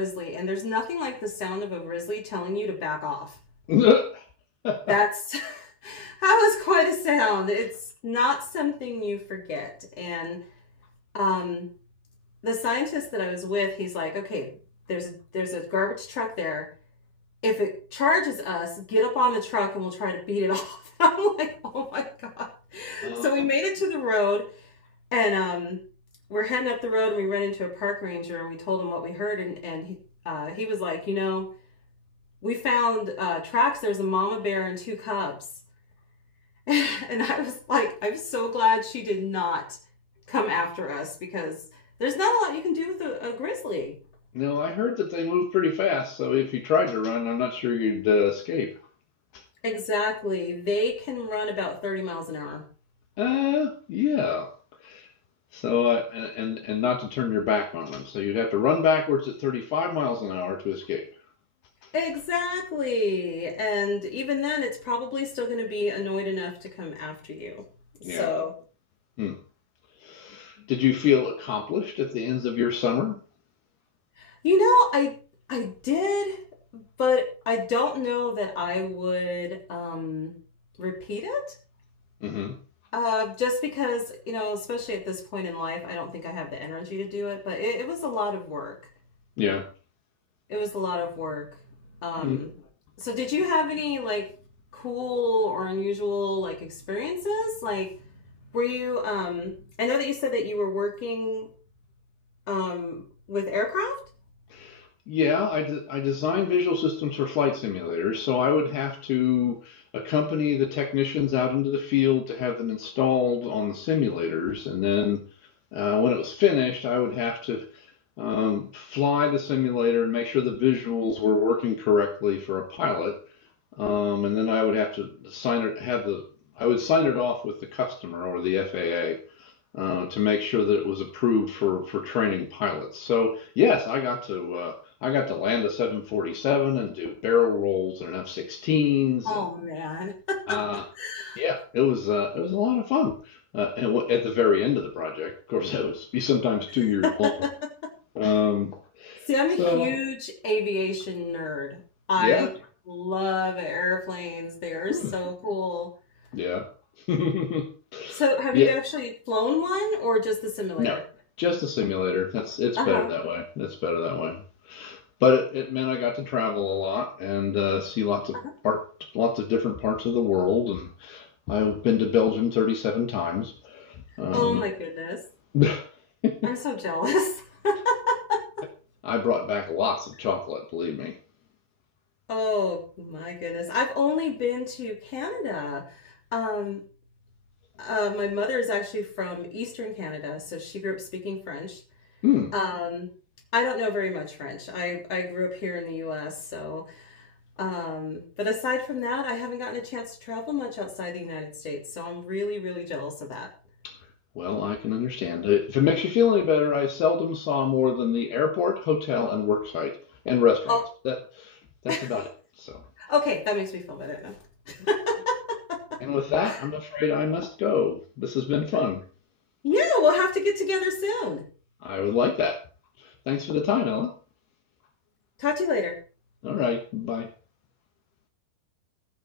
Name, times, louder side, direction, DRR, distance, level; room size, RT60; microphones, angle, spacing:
voice 1, 0.0-3.3 4.9-7.7 8.0-9.7 10.0-10.4 11.1-11.7 12.4-14.6 14.9-16.6 17.4-24.4 25.1-25.8 26.3-30.0 30.3-31.5 32.4-35.4 36.7-39.6 40.3-41.6 42.0-43.9 49.6-52.6 61.9-67.6 68.1-68.5 74.2-75.1 75.5-76.4 76.7-80.3 80.8-81.4 82.9-88.8 90.5-91.4 92.0-92.5 93.0-94.3 94.7-97.9 98.5-99.5 99.8-101.5 102.5-103.0 103.3-104.0 139.3-140.6 141.0-141.4 147.0-147.3 149.3-151.8 152.1-152.5 152.9-155.9 158.1-161.0 162.8-163.1 174.3-175.2 176.4-178.4 182.3-185.8 186.3-186.8 187.8-191.8 192.5-193.1 193.5-197.2 197.6-203.5 210.7-210.8 211.9-212.1 213.0-214.4 214.7-215.8 216.4-216.5 219.6-221.4 225.4-225.9, left 3 dB, 40° left, 2 dB, 4.1 m, -27 dB
voice 2, 3.7-4.2 4.7-5.0 23.0-23.3 44.4-48.7 49.3-49.4 53.2-54.5 54.8-55.1 55.5-61.1 68.0-68.3 69.2-69.4 70.0-73.2 82.2-82.6 89.4-89.7 92.2-92.4 104.5-115.2 115.7-117.9 118.2-123.2 123.8-126.3 126.6-139.4 140.5-140.9 141.4-147.3 148.2-149.3 149.6-149.9 152.2-152.5 154.9-155.2 156.3-156.7 157.1-158.2 158.5-158.7 160.8-161.0 161.4-164.4 164.7-168.4 168.6-174.6 175.5-175.8 176.2-176.5 179.0-181.2 192.2-192.5 203.9-204.0 204.4-210.0 210.3-210.8 211.1-211.6 211.9-212.3 212.6-212.8 216.0-219.0 221.8-222.6 223.0-224.1 226.4-227.3, left 7 dB, 75° left, 5 dB, 3.4 m, -25 dB
15.5 x 10.5 x 4.4 m, 0.36 s
omnidirectional pair, 4.7 m